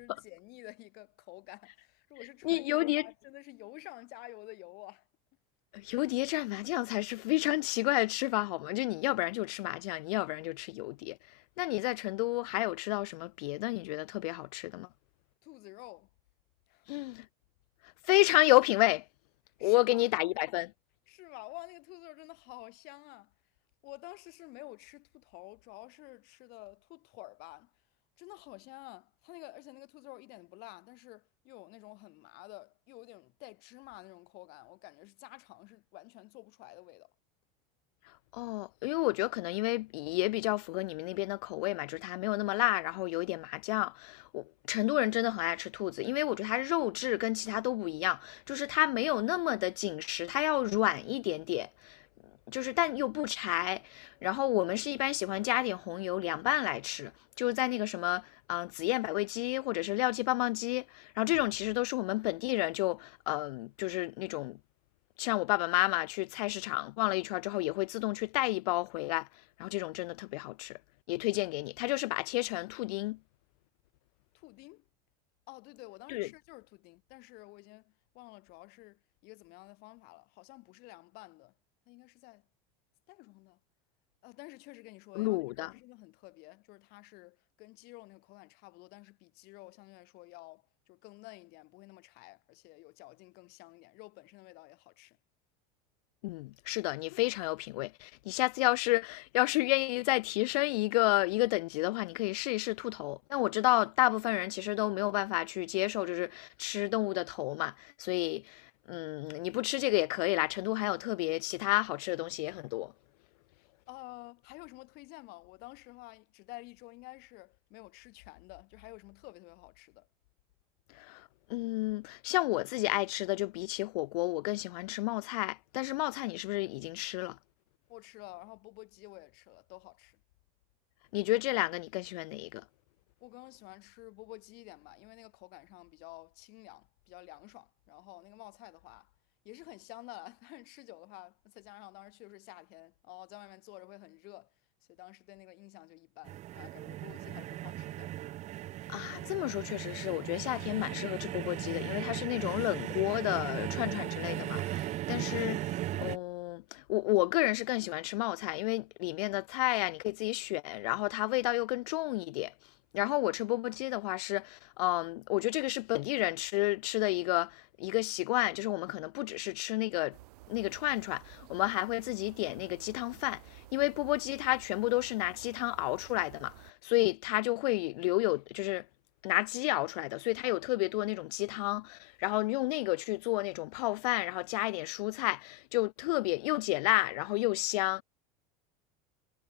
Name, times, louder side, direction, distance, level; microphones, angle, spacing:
voice 1, 0.0-5.1 15.4-16.1 16.7-17.1 19.6-20.1 21.1-23.3 23.8-27.7 28.2-37.1 74.3-74.8 75.5-81.5 81.9-82.4 83.1-83.6 84.2-95.2 113.9-120.1 127.9-130.2 133.2-139.1 139.4-144.5 144.9-148.1, left 23 dB, 55° left, 5.6 m, -50 dB
voice 2, 2.4-3.1 5.7-11.2 11.6-14.9 16.9-17.3 18.0-19.0 19.6-20.7 38.3-52.0 52.5-57.1 57.4-64.6 65.2-69.3 69.6-70.8 71.1-73.2 76.1-76.3 85.1-85.7 96.2-112.9 120.9-127.4 131.1-132.6 148.9-162.5 162.9-170.2 170.5-178.9 179.2-188.0, left 21 dB, 80° left, 0.8 m, -31 dB
sound 1, 146.2-156.2, right 14 dB, 35° right, 0.8 m, -37 dB
sound 2, 170.1-176.7, right 18 dB, 85° right, 1.9 m, -54 dB
supercardioid pair, 140°, 19 cm